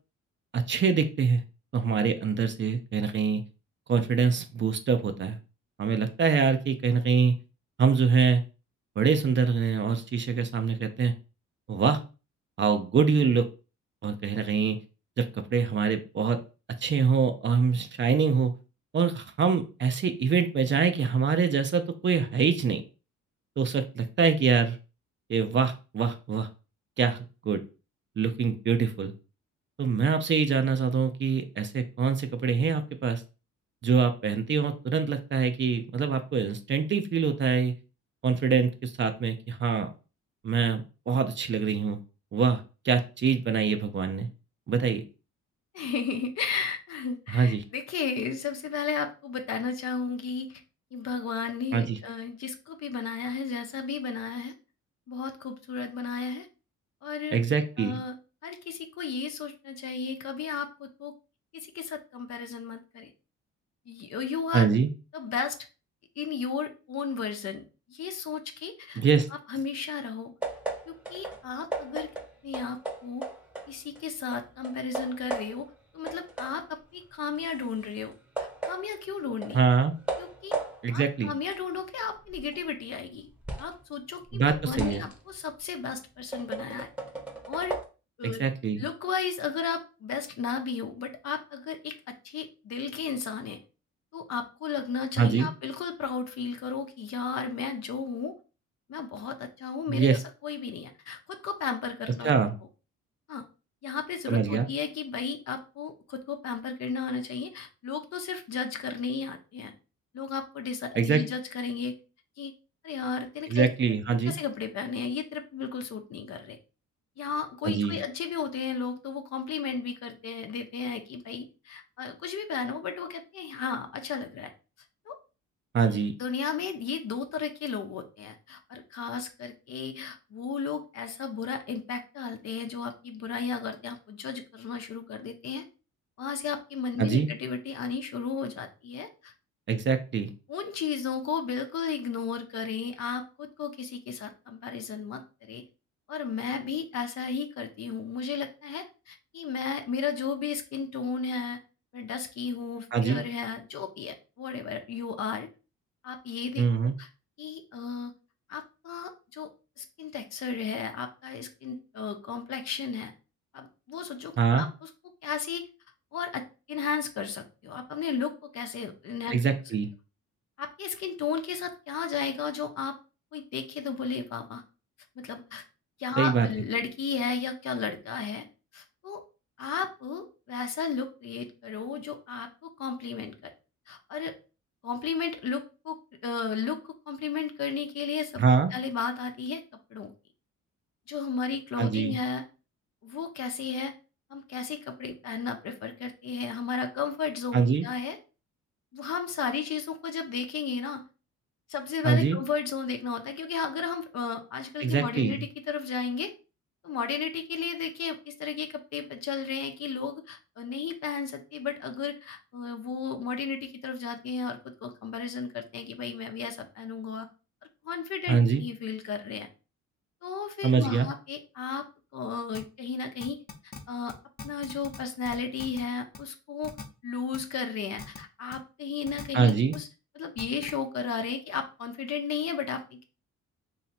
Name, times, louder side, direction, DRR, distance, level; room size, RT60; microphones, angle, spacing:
voice 1, 0.5-1.4 1.7-3.4 3.9-5.4 5.8-7.3 7.8-8.4 9.0-11.1 11.7-12.0 12.6-13.4 14.0-14.8 15.2-15.3 15.5-16.4 16.8-18.5 18.9-22.8 23.6-24.8 25.3-26.5 27.0-27.6 28.2-29.1 29.8-33.2 33.8-37.7 38.2-39.9 40.4-42.0 42.3-44.3 44.7-45.1 47.3-47.6 51.7-52.0 57.3-58.0 64.5-64.9 69.0-69.3 79.5-79.9 80.8-81.3 84.3-85.0 88.2-88.8 95.2-95.5 99.9-100.2 102.2-102.5 104.3-104.7 111.0-111.2 113.5-114.4 117.6-118.0 125.7-126.1 137.0-137.3 139.7-140.3 152.9-153.2 156.6-157.0 164.4-164.7 169.3-169.9 176.2-176.5 188.4-188.7 191.8-192.1 197.5-197.9 202.0-202.4 204.8-205.4 218.3-218.6 220.6-221.1 229.3-229.8, right 5 dB, 40° right, 8 dB, 0.6 m, -25 dB
voice 2, 45.7-50.6 50.9-54.5 55.1-56.5 57.0-57.4 57.8-58.1 58.4-61.1 61.5-63.1 63.9-64.7 65.1-65.6 66.2-69.0 69.5-70.3 70.9-72.1 72.4-73.2 73.7-75.7 75.9-79.6 80.2-80.6 80.9-83.3 83.6-86.9 87.5-87.8 88.2-88.5 88.8-93.6 94.1-98.3 98.9-102.3 103.3-103.4 103.8-109.7 110.1-111.9 112.4-112.5 112.8-113.7 114.1-116.6 117.2-124.5 125.1-125.2 126.2-135.7 136.2-139.3 140.5-145.6 146.1-151.6 151.9-155.5 156.0-157.1 157.4-158.1 158.5-159.5 159.8-163.1 163.5-164.9 165.2-165.6 166.1-169.4 170.6-173.0 173.3-174.6 175.2-175.6 176.0-178.5 178.7-179.2 179.6-183.5 183.9-184.3 184.8-188.4 188.7-189.6 189.9-190.1 191.1-192.4 193.0-193.9 194.3-198.2 198.9-201.0 201.7-206.3 206.8-217.3 217.8-219.5 220.2-221.8 222.1-223.4 223.6-224.1 224.4-226.7 227.0-229.9 230.1-233.0, left 6 dB, 60° left, 6 dB, 0.8 m, -34 dB
sound 1, 70.4-74.0 74.3-75.8 76.1-83.8 84.2-87.8, right 2 dB, 5° right, 0.9 m, -37 dB
sound 2, 222.5-222.6 223.2-223.8 224.1-224.2 224.4-225.0 225.2-225.8 226.1-226.2 226.6-226.8 227.3-227.4 228.0-228.2 228.5-228.6 229.1-229.8 230.4-230.7, left 5 dB, 30° left, 0.8 m, -40 dB
2.9 x 2.8 x 4.1 m, 0.32 s
cardioid pair, 90°, 30 cm